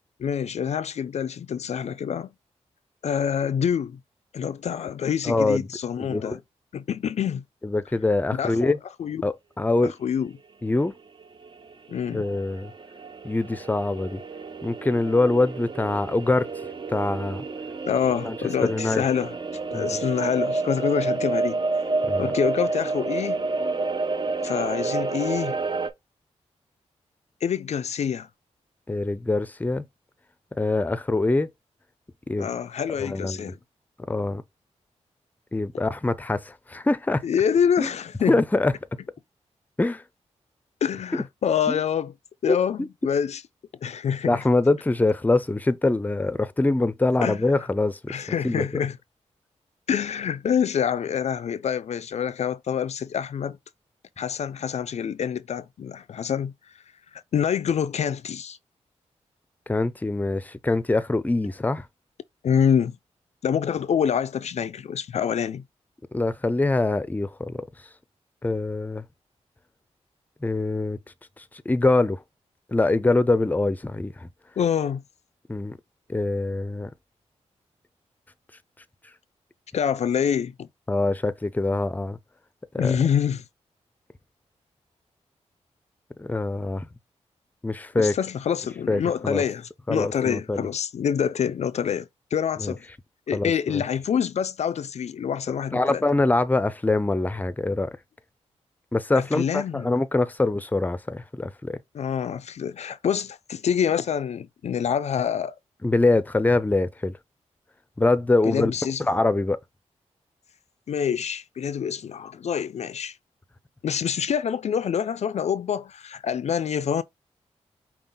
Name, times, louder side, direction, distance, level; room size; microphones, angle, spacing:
voice 1, 0.2-2.3 3.0-4.0 4.3-6.4 6.7-7.4 8.3-8.7 9.0-9.2 9.8-10.3 11.9-12.2 17.8-19.4 19.7-21.8 22.2-23.4 24.4-25.6 27.4-28.3 32.4-33.6 37.2-38.4 40.8-42.1 42.4-43.4 43.8-44.4 47.2-47.4 48.1-49.0 49.9-53.6 54.2-56.8 57.1-58.6 62.4-63.0 63.4-65.6 74.6-75.0 79.7-80.7 82.8-83.4 88.0-92.8 93.3-96.0 99.1-99.9 101.9-105.6 108.4-109.0 110.9-113.2 113.8-117.0, left 8 dB, 70° left, 0.4 m, -26 dB
voice 2, 5.3-5.6 6.0-6.4 7.6-8.8 9.2-9.9 10.6-10.9 12.1-12.7 13.2-14.2 14.6-16.5 16.9-17.4 18.2-18.4 18.6-19.0 19.7-20.0 22.1-22.3 28.9-29.8 30.6-31.5 32.3-32.5 33.0-33.6 34.1-34.4 35.5-37.2 37.8-37.9 38.3-38.7 39.8-40.0 41.7-41.8 42.5-42.9 44.2-48.1 48.4-48.7 59.7-61.9 66.1-67.6 68.4-69.0 70.4-71.0 71.4-72.2 72.7-74.3 75.5-75.8 76.1-76.9 80.9-82.2 82.7-83.0 86.2-86.9 87.6-88.2 88.9-89.4 89.9-90.7 92.6-92.7 93.3-93.8 95.7-97.9 98.9-101.8 105.8-107.2 108.0-108.7 109.0-109.6, left 2 dB, 15° left, 0.6 m, -24 dB
sound 1, 11.4-11.5 11.7-11.8 12.1-25.9, right 3 dB, 40° right, 0.7 m, -29 dB
5.5 x 2.4 x 3.7 m
cardioid pair, 85°, 12 cm